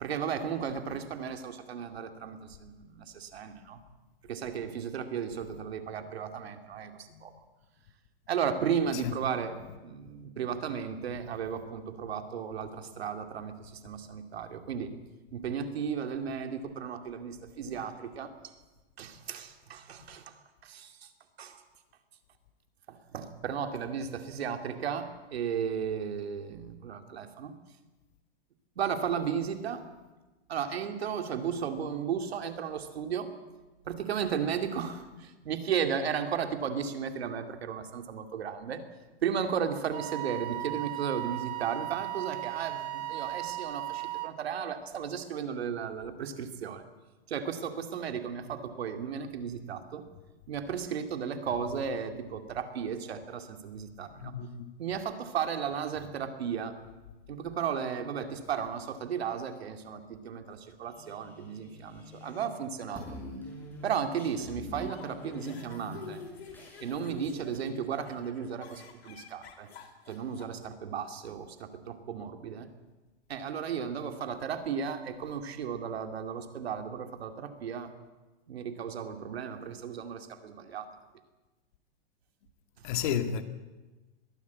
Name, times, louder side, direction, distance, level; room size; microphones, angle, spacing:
voice 1, 0.0-3.8 4.2-7.3 8.3-14.9 15.3-18.3 19.0-21.1 21.4-21.6 22.9-27.5 28.8-29.9 30.5-33.3 33.9-38.8 39.2-46.8 47.3-50.0 50.5-54.3 54.8-56.8 57.3-63.1 63.8-66.2 66.8-69.7 70.1-72.7 73.3-77.9 78.5-80.9 82.8-82.9, right 7 dB, 90° right, 2.5 m, -35 dB
Wind instrument woodwind instrument, 39.9-44.4, right 18 dB, 40° right, 1.4 m, -36 dB
voice 2, 54.2-54.7 82.8-83.4, left 8 dB, 50° left, 1.9 m, -31 dB
sound 1, 60.9-62.6 62.8-66.9, left 1 dB, 5° left, 6.3 m, -45 dB
sound 2, 64.8-70.4, left 7 dB, 85° left, 3.7 m, -48 dB
21.5 x 15.0 x 8.4 m
supercardioid pair, 150°, 30 cm